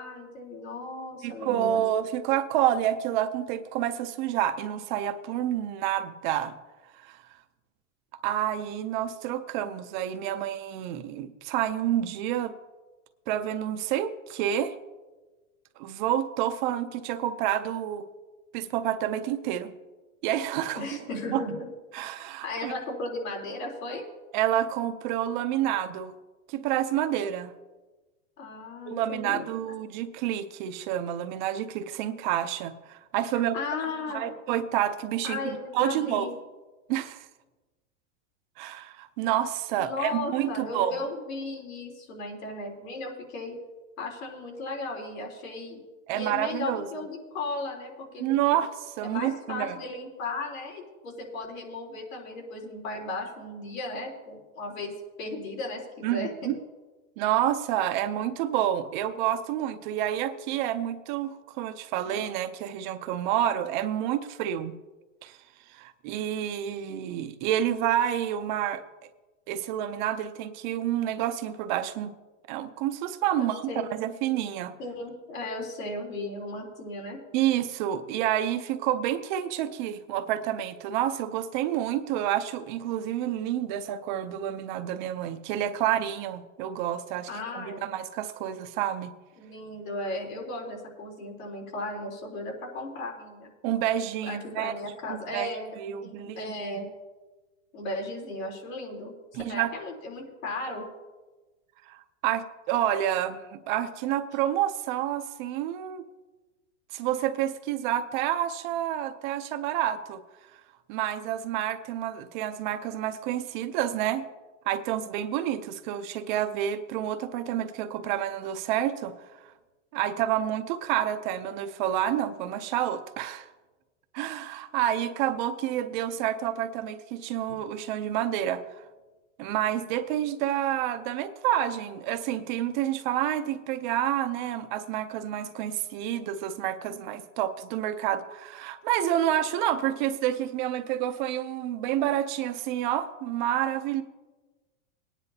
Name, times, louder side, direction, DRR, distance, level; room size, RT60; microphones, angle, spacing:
voice 1, 0.0-1.8 20.7-21.6 22.4-24.0 28.4-29.4 33.3-34.3 35.2-36.3 39.8-43.5 44.0-45.8 46.1-48.3 49.0-54.9 55.2-56.3 73.4-73.8 74.8-77.2 87.3-87.9 89.4-93.5 94.2-95.8 96.0-96.9 97.7-99.1 99.5-100.9 127.5-127.6, left 2 dB, 80° left, -1 dB, 3.8 m, -36 dB
voice 2, 1.2-6.6 7.0-7.2 8.2-12.5 13.3-14.8 15.8-18.1 18.5-19.7 20.2-21.0 21.3-21.4 21.9-22.7 24.3-26.1 26.5-27.5 28.9-33.6 34.1-36.3 36.9-37.3 38.6-41.0 46.1-47.0 48.2-49.8 56.0-56.6 57.2-64.7 65.2-65.4 65.7-68.8 69.5-72.1 72.5-74.7 77.3-89.1 93.6-94.7 95.1-96.5 99.3-99.7 101.9-106.0 106.9-110.2 110.9-114.2 114.7-119.3 119.9-123.5 124.1-128.6 129.4-144.0, right 11 dB, 40° right, 10 dB, 0.5 m, -29 dB
20.0 x 9.8 x 2.8 m, 1.2 s
supercardioid pair, 150°, 39 cm